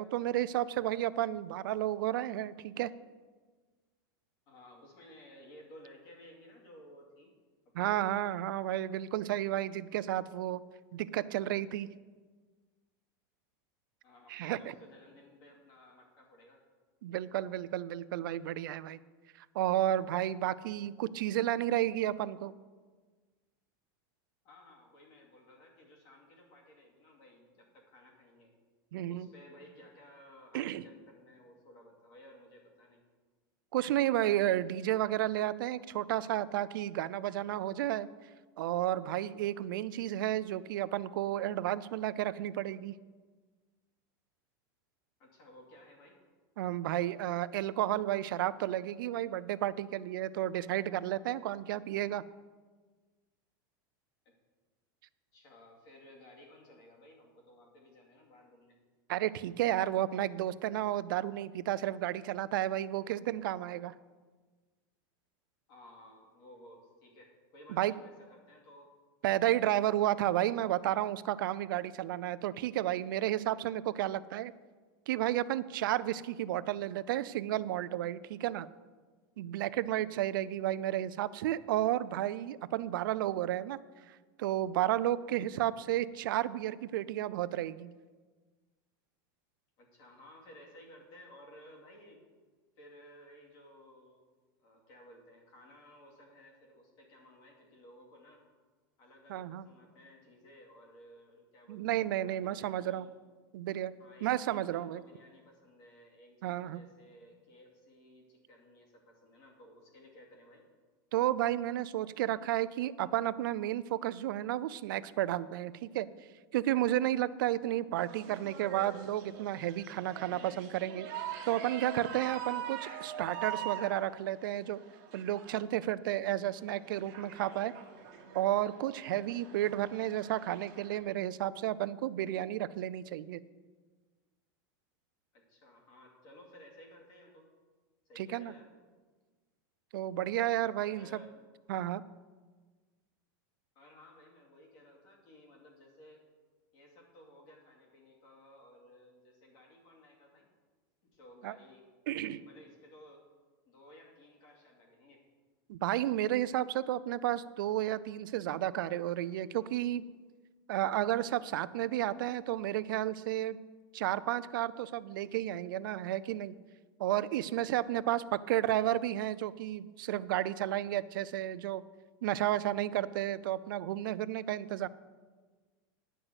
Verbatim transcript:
तो मेरे हिसाब से भाई अपन बारह लोग हो रहे हैं, ठीक है। हाँ, उसमें ये दो लड़कियां भी रहेंगी ना जो वो थी अपनी। हाँ हाँ हाँ भाई, बिल्कुल सही भाई, जिनके साथ वो दिक्कत चल रही थी। हाँ, अपना उसके जन्मदिन पे अपना मटका फोड़ेगा। बिल्कुल बिल्कुल बिल्कुल भाई, बढ़िया है भाई। और भाई बाकी कुछ चीजें लानी रहेगी अपन को। हाँ हाँ, वही मैं बोल रहा था कि जो शाम की जो पार्टी रहेगी ना भाई, जब तक खाना खाएंगे, उस हम्म। पे भाई क्या क्या आयोजन करना है वो थोड़ा बता भाई, और मुझे बता नहीं। कुछ नहीं भाई, डीजे वगैरह ले आते हैं एक छोटा सा, ताकि गाना बजाना हो जाए। और भाई एक मेन चीज है जो कि अपन को एडवांस में ला के रखनी पड़ेगी। अच्छा, वो क्या है भाई? अम, भाई अल्कोहल भाई, शराब तो लगेगी भाई, बर्थडे पार्टी के लिए तो डिसाइड कर लेते हैं कौन क्या पिएगा। अच्छा, फिर गाड़ी कौन चलेगा भाई? हमको तो वहां पे भी जाना है ना बाहर घूमने। अरे ठीक है यार, वो अपना एक दोस्त है ना, वो दारू नहीं पीता, सिर्फ गाड़ी चलाता है भाई, वो किस दिन काम आएगा। हाँ, वो वो ठीक है, कोई बात भाई नहीं, वैसा करते हैं तो। पैदा ही ड्राइवर हुआ था भाई, मैं बता रहा हूँ, उसका काम ही गाड़ी चलाना है, तो ठीक है भाई। मेरे हिसाब से मेरे को क्या लगता है कि भाई अपन चार विस्की की बोतल ले लेते हैं, सिंगल मॉल्ट भाई, ठीक है ना। ब्लैक एंड व्हाइट सही रहेगी भाई मेरे हिसाब से। और भाई अपन बारह लोग हो रहे हैं ना, तो बारह लोग के हिसाब से चार बियर की पेटियां बहुत रहेगी। अच्छा, हाँ, फिर ऐसा ही करते हैं। और भाई फिर ये जो अ, क्या बोलते हैं, खाना वो सब है, फिर उस पे क्या मंगवाएं? क्योंकि लोगों को ना अलग हाँ अलग हाँ। पसंद आते हैं चीज़ें, और अ, क्या बोलते नहीं हैं, नहीं नहीं, एक मैं समझ रहा बिरयानी। हूँ, बिरयानी हाँ, मैं एक एक समझ रहा हूँ जन भाई। को बिरयानी पसंद है, एक हाँ जन को हाँ। जैसे केएफसी चिकन ये सब पसंद है ना, तो उसके लिए क्या करें भाई? तो भाई मैंने सोच के रखा है कि अपन अपना मेन फोकस जो है ना वो स्नैक्स पर डालते हैं, ठीक है। क्योंकि मुझे नहीं लगता इतनी पार्टी करने के बाद लोग इतना हैवी खाना खाना पसंद करेंगे। तो अपन क्या करते हैं, अपन कुछ स्टार्टर्स वगैरह रख लेते हैं जो लोग चलते फिरते एज अ स्नैक के रूप में खा पाए। और कुछ हैवी पेट भरने जैसा खाने के लिए मेरे हिसाब से अपन को बिरयानी रख लेनी चाहिए। अच्छा, हाँ, चलो फिर ऐसा ही करते हैं, ये तो सही ठीक है बोल ना। रहे यार। तो बढ़िया है यार भाई इन और सब। हाँ हाँ। और हाँ भाई, मैं वही कह रहा था कि मतलब जैसे ये सब तो हो गया खाने पीने का, और जैसे गाड़ी कौन लाएगा भाई? जो अ- गाड़ी, मतलब इस पे तो दो या तीन कार शायद लगेंगे। भाई मेरे हिसाब से तो अपने पास दो या तीन से ज्यादा कारें हो रही है, क्योंकि अ, अगर सब साथ में भी आते हैं तो मेरे ख्याल से चार पांच कार तो सब लेके ही आएंगे ना, है कि नहीं। और इसमें से अपने पास पक्के ड्राइवर भी हैं जो कि सिर्फ गाड़ी चलाएंगे अच्छे से, जो नशा वशा नहीं करते, तो अपना घूमने फिरने का इंतजाम।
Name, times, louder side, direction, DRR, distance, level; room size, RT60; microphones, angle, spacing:
voice 1, 0.0-2.9 7.7-10.6 10.9-11.9 14.3-14.6 17.0-19.0 19.5-22.5 28.9-29.3 30.5-30.8 33.7-38.1 38.6-43.0 46.6-52.2 59.1-63.9 67.7-67.9 69.2-74.5 75.1-78.7 79.4-83.8 84.4-87.9 99.3-99.7 101.7-103.1 103.5-103.9 104.2-105.0 106.4-106.8 111.1-116.1 116.5-124.8 125.1-127.7 128.3-133.4 138.2-138.5 139.9-141.1 141.7-142.0 151.4-151.6 152.1-152.4 155.7-160.0 160.7-163.6 163.9-166.6 167.0-171.8 172.2-174.9, right 13 dB, 70° right, 16 dB, 0.5 m, -32 dB
voice 2, 4.5-7.3 7.7-8.1 14.0-16.6 24.4-28.5 29.1-33.0 45.2-46.2 55.3-58.8 65.7-68.9 69.6-69.9 89.8-92.3 92.8-94.2 94.6-98.4 99.0-103.1 104.0-110.6 135.3-137.5 138.0-138.7 140.7-141.3 143.7-146.2 146.7-150.5 151.1-153.2 153.7-155.2, left 1 dB, 35° left, 0 dB, 2.4 m, -56 dB
sound 1, 118.0-125.6 126.4-131.0, right 9 dB, 45° right, 1.5 m, -44 dB
10.0 x 6.0 x 8.0 m, 1.4 s
supercardioid pair, 175°, 11 cm